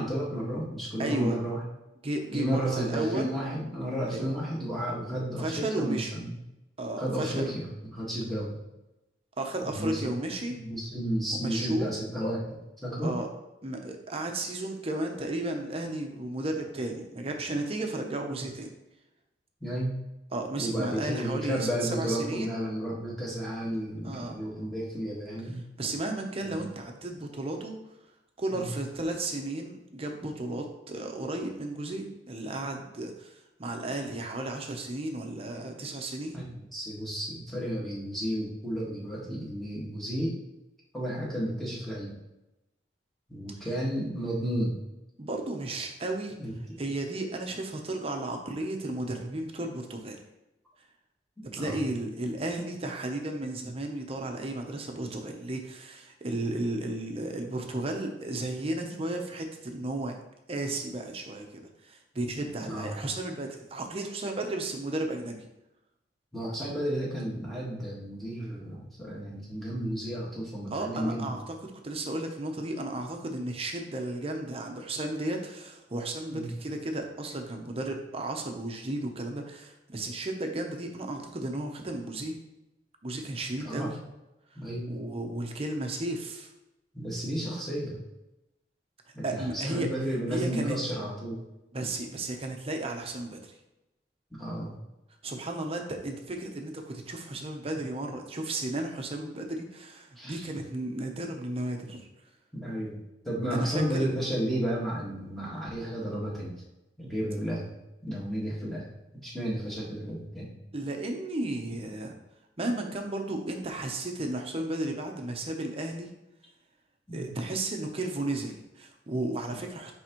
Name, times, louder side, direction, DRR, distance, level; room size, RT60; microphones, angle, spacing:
voice 1, 0.0-1.6 2.3-6.3 7.0-8.6 9.6-10.1 10.5-13.2 19.6-20.0 20.6-25.6 26.4-26.5 28.5-28.7 36.3-40.4 40.9-42.2 43.3-44.8 46.4-46.8 51.5-51.7 62.6-62.9 66.3-71.3 76.3-76.5 83.6-84.0 84.5-84.9 86.9-88.0 89.1-91.4 94.3-94.8 100.2-100.6 102.5-106.6 107.0-107.7 108.0-108.9 109.2-110.5 117.1-117.3, equal, ahead, -6 dB, 1.7 m, -32 dB
voice 2, 1.0-1.4 2.0-3.4 4.1-4.3 5.1-6.1 6.8-7.5 9.4-10.6 11.3-11.9 13.0-13.3 13.6-18.7 20.3-22.7 24.0-24.4 25.8-27.8 28.4-36.4 45.2-46.3 46.8-50.2 51.5-60.2 60.5-65.5 70.7-82.4 83.0-84.0 84.9-86.5 89.2-89.9 90.3-90.8 91.7-93.4 95.2-102.0 103.5-104.2 110.7-112.2 112.6-116.1 117.1-119.9, right 2 dB, 35° right, 3 dB, 0.8 m, -34 dB
9.3 x 3.5 x 3.0 m, 0.94 s
head